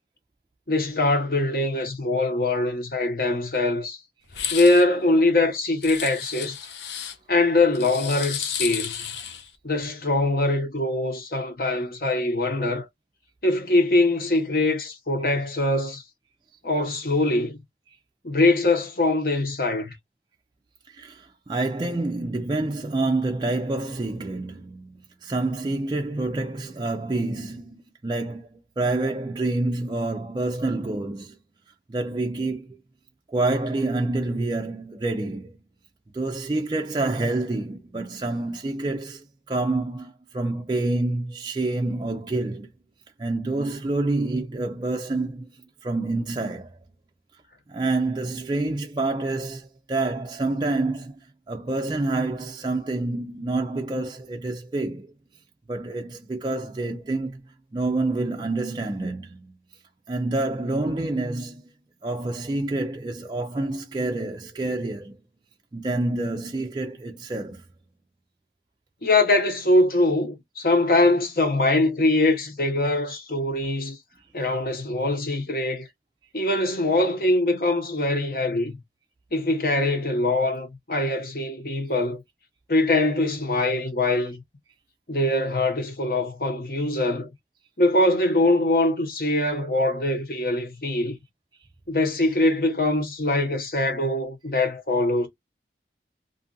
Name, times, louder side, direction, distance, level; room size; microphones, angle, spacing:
voice 1, 0.7-4.0 4.5-6.7 7.3-9.1 9.6-12.9 13.4-16.0 16.6-17.6 18.2-19.9 69.0-74.0 74.3-75.9 76.3-78.8 79.3-82.2 82.7-84.4 85.1-87.3 87.8-91.2 91.9-95.3, left 2 dB, 55° left, 1.0 m, -23 dB
sound 1, 4.3-4.8 5.8-7.2 7.8-9.5, left 9 dB, 80° left, 0.6 m, -32 dB
voice 2, 20.9-31.4 31.9-32.8 33.3-35.6 36.1-42.7 43.2-45.5 45.8-46.7 47.7-51.2 51.5-55.1 55.7-57.4 57.7-59.5 60.1-61.6 62.0-65.2 65.7-67.6, right 2 dB, 25° right, 0.3 m, -27 dB
2.6 x 2.5 x 2.5 m
head